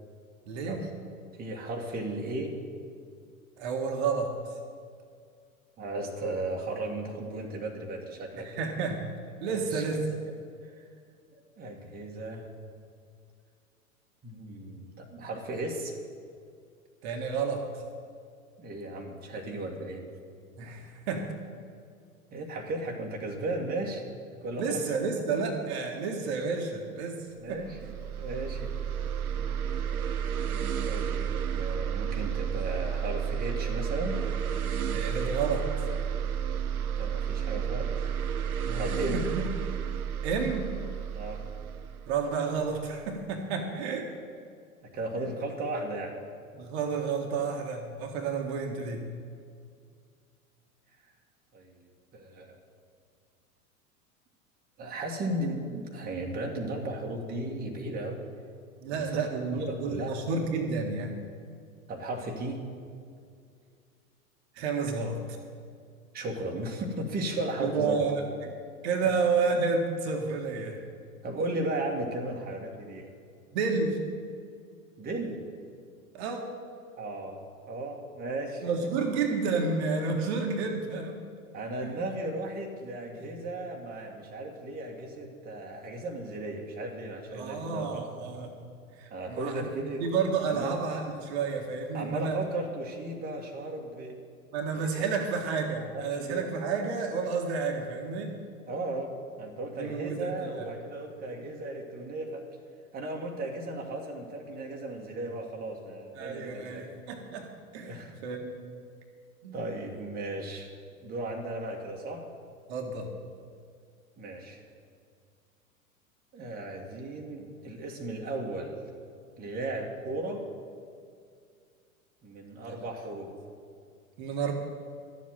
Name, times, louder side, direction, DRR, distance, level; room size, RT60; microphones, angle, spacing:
voice 1, 0.5-0.8 3.6-4.3 8.4-9.0 9.4-10.0 17.0-17.7 20.6-21.3 24.6-27.2 27.5-27.6 29.4-29.5 34.9-35.7 38.6-39.5 40.2-40.7 42.1-44.1 46.5-49.0 58.8-61.2 64.6-65.2 67.6-68.5 68.8-70.8 73.5-74.0 76.1-76.5 78.6-81.2 81.8-81.9 83.1-83.4 87.3-88.5 89.0-89.7 90.0-92.4 94.5-98.3 99.8-100.7 106.2-108.5 109.4-109.6 112.7-113.1 122.7-122.8 124.2-124.5, right 4 dB, 50° right, 2 dB, 1.7 m, -31 dB
voice 2, 1.3-2.5 5.8-8.6 9.4-9.8 10.7-10.8 11.3-12.5 14.2-16.0 18.6-20.0 22.3-24.0 24.4-24.8 25.3-25.4 27.4-28.7 30.5-34.2 37.0-38.0 38.8-39.2 41.1-41.4 44.8-46.1 51.5-52.6 54.8-58.2 58.9-60.2 61.9-62.6 66.1-68.1 69.0-69.1 71.2-73.1 75.0-75.4 77.0-78.7 81.5-88.0 89.1-90.0 90.4-90.7 91.9-94.2 94.7-95.1 95.9-96.5 98.7-99.1 99.4-102.5 102.9-106.9 107.8-108.1 109.5-110.7 111.0-112.2 114.2-114.6 116.3-118.8 119.4-120.4 122.2-123.3, right 2 dB, 20° right, 1 dB, 1.7 m, -35 dB
sound 1, 27.5-43.0, right 8 dB, 85° right, 0.6 m, -32 dB
12.5 x 7.5 x 9.0 m, 2.2 s
figure-of-eight pair, 90°, 43 cm